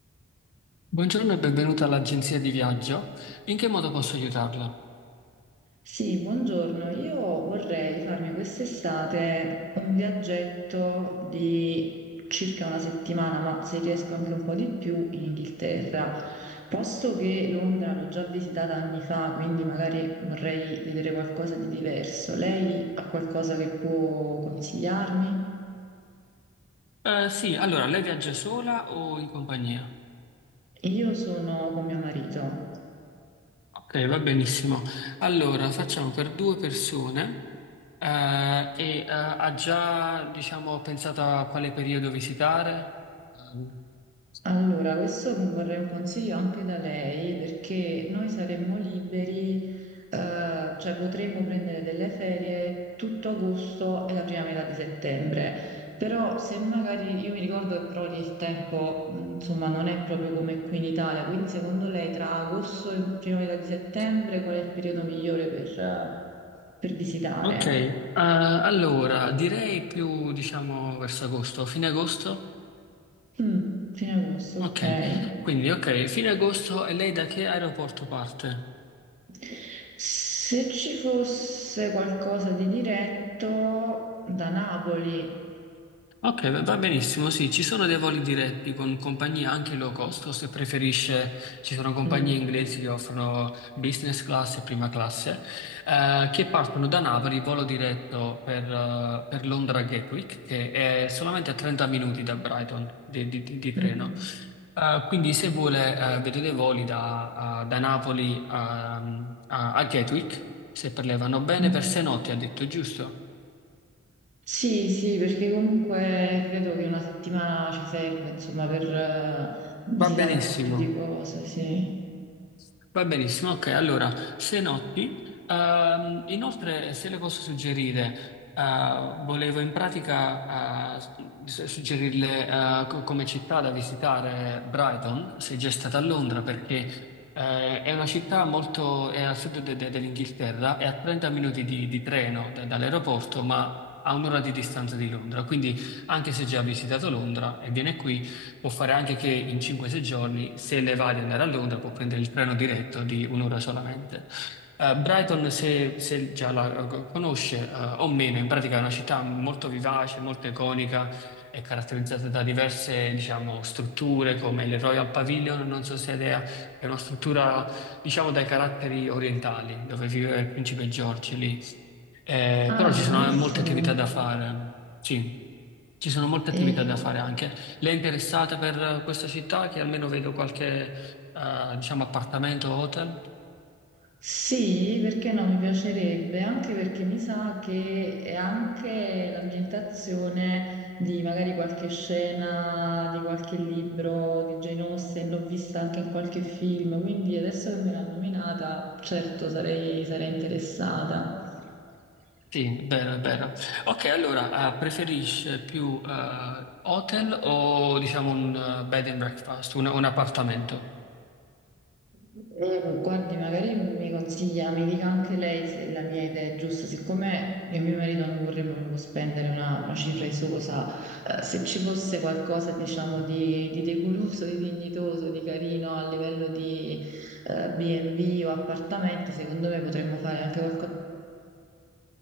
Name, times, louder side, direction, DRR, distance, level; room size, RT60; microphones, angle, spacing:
voice 1, 0.9-4.7 27.0-29.9 33.9-37.4 38.0-42.9 43.4-43.7 67.4-72.4 74.6-75.2 75.5-78.6 86.2-104.5 104.8-110.4 110.8-113.1 120.0-120.9 122.9-125.1 125.5-128.3 128.6-137.0 137.4-143.7 144.0-171.7 172.3-174.7 175.0-175.3 176.0-183.2 202.5-210.8, left 6 dB, 85° left, 12 dB, 0.4 m, -27 dB
voice 2, 5.9-11.9 12.3-25.4 30.8-32.6 44.4-49.6 50.1-66.1 66.8-67.7 73.4-75.2 79.3-85.4 92.0-92.3 103.8-104.1 111.6-111.8 114.5-119.5 119.9-120.4 120.7-121.9 172.7-173.9 176.5-176.9 184.2-201.3 212.3-230.9, right 1 dB, 35° right, 5 dB, 0.7 m, -29 dB
10.0 x 7.5 x 4.4 m, 2.3 s
head